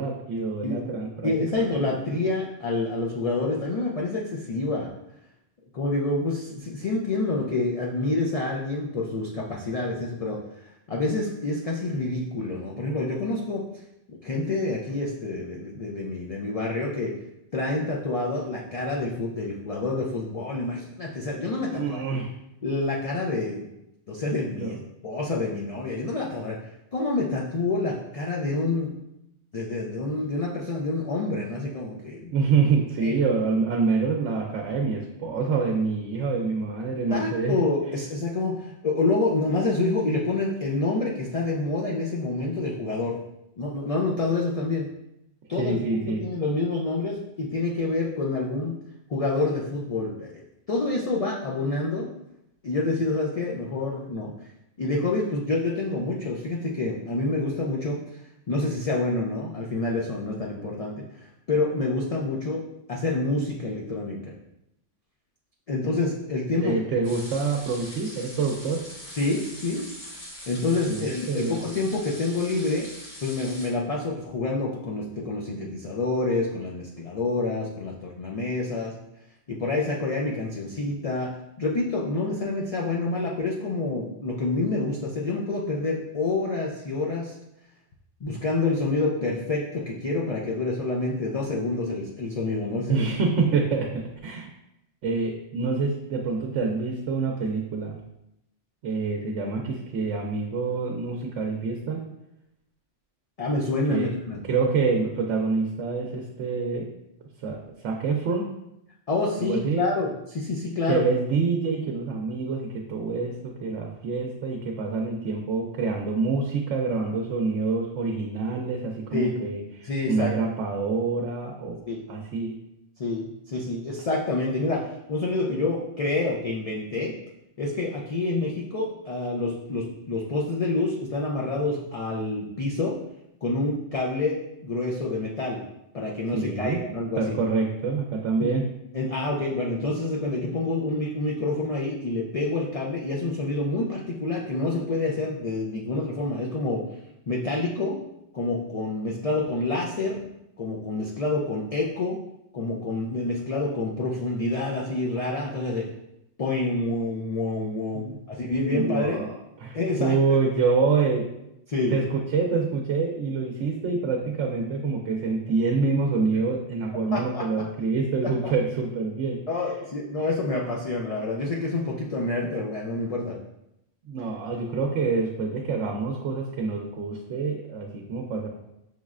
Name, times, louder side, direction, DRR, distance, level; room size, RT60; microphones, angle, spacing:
voice 1, 0.0-1.8 21.7-22.3 24.5-24.8 32.3-37.6 45.6-46.2 66.6-68.8 70.9-71.6 92.9-94.5 95.0-98.0 98.8-102.0 103.9-104.1 104.5-106.9 107.4-108.5 109.4-109.9 110.9-121.8 122.1-122.6 136.3-136.8 137.2-138.7 157.9-158.2 158.7-161.3 161.9-169.4 174.1-178.5, right 4 dB, 75° right, 1 dB, 0.9 m, -26 dB
voice 2, 1.2-4.9 5.7-10.4 10.9-13.6 14.1-17.1 17.5-22.0 22.6-23.7 24.1-24.8 25.0-26.6 26.9-28.9 29.5-32.3 33.0-33.2 37.1-43.2 43.6-44.9 45.5-45.8 46.1-48.8 49.1-50.3 50.7-52.1 52.6-54.3 54.8-58.0 58.5-62.6 62.9-64.3 65.7-66.7 69.1-69.9 70.5-72.9 73.2-78.9 79.5-81.3 81.6-87.4 88.2-93.1 103.4-104.4 109.1-111.0 119.1-119.3 119.8-120.3 121.9-122.0 123.0-127.1 127.6-133.0 133.4-135.6 135.9-137.4 138.9-146.8 147.3-148.0 148.3-150.2 150.6-152.2 152.5-155.9 156.4-159.2 159.7-160.2 161.7-161.9 167.1-167.4 168.4-168.5 169.5-173.4, left 2 dB, 70° left, -2 dB, 0.3 m, -27 dB
sound 1, 67.0-73.7, equal, 35° left, 1.7 m, -42 dB
5.5 x 3.1 x 2.4 m, 0.85 s
omnidirectional pair, 1.2 m